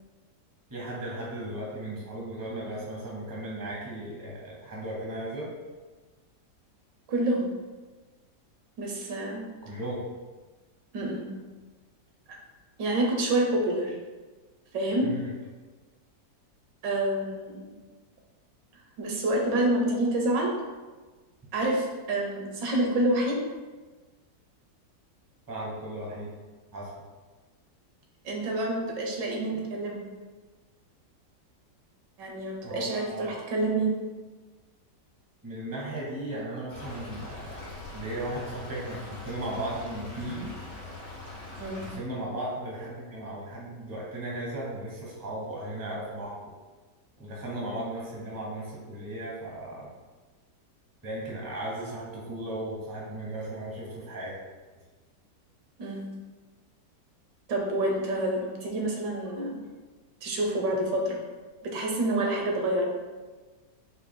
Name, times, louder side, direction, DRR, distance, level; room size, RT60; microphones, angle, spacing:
voice 1, 0.7-5.5 9.6-10.0 15.0-15.3 25.5-26.3 26.7-26.9 32.6-33.4 35.4-37.7 37.9-40.6 41.8-46.5 47.2-49.9 51.0-54.4 60.7-60.8, right 1 dB, 15° right, -4 dB, 0.8 m, -36 dB
voice 2, 7.1-7.5 8.8-9.4 10.9-11.3 12.3-12.4 12.8-14.0 14.7-15.1 16.8-17.7 19.0-20.5 21.5-23.4 28.2-30.0 32.2-33.9 41.6-41.8 55.8-56.1 57.5-59.6 60.2-61.2 61.6-62.9, right 1 dB, 85° right, 0 dB, 1.5 m, -28 dB
Stream / Trickle dribble, 36.7-42.0, left 2 dB, 60° left, 1.5 m, -42 dB
5.3 x 4.2 x 2.2 m, 1.3 s
omnidirectional pair, 1.9 m